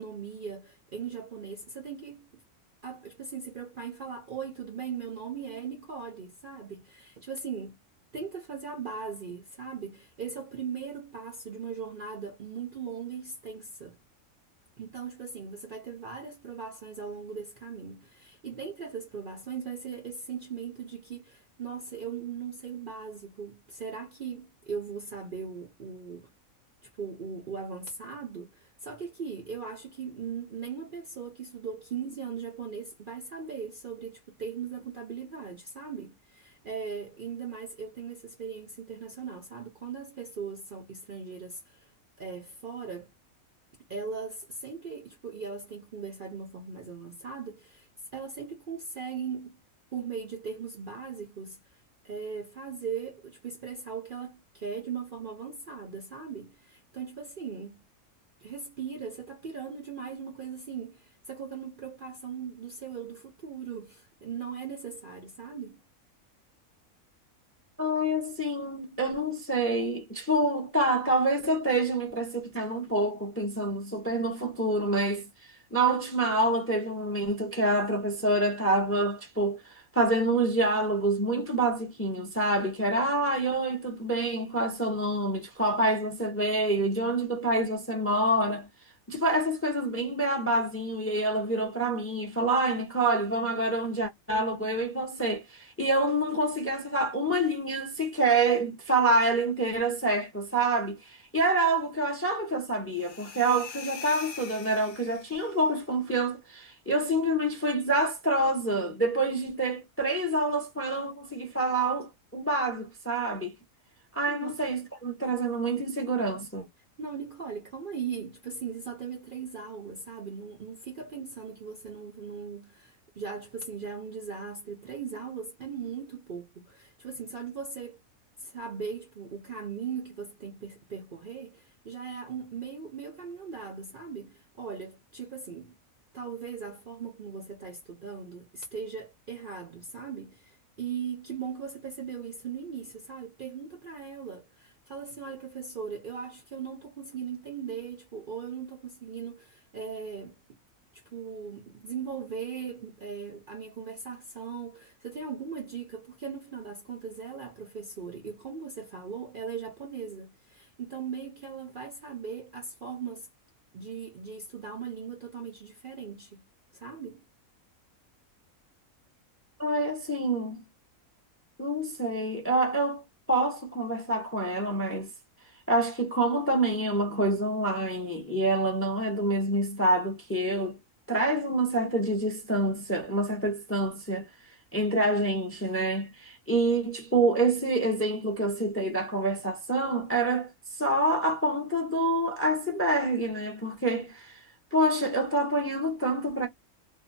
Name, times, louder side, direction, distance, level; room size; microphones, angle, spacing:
voice 1, 0.0-2.3 2.8-7.8 8.1-14.0 14.8-26.3 26.9-41.9 42.2-43.1 43.9-47.9 48.1-49.6 49.9-51.6 52.0-57.8 58.4-65.8 114.3-114.6 117.0-128.0 128.4-135.8 136.1-150.4 150.9-163.3 163.7-166.4 166.7-167.2, right 6 dB, 55° right, 0.6 m, -39 dB
voice 2, 67.8-75.3 75.7-88.7 89.1-113.5 114.1-116.6 169.6-170.6 171.6-175.1 175.7-180.8 181.1-184.3 184.7-194.3 194.7-196.5, right 2 dB, 15° left, 0.5 m, -27 dB
sound 1, 102.9-105.6, left 7 dB, 60° left, 0.6 m, -43 dB
2.6 x 2.3 x 2.5 m
omnidirectional pair, 1.5 m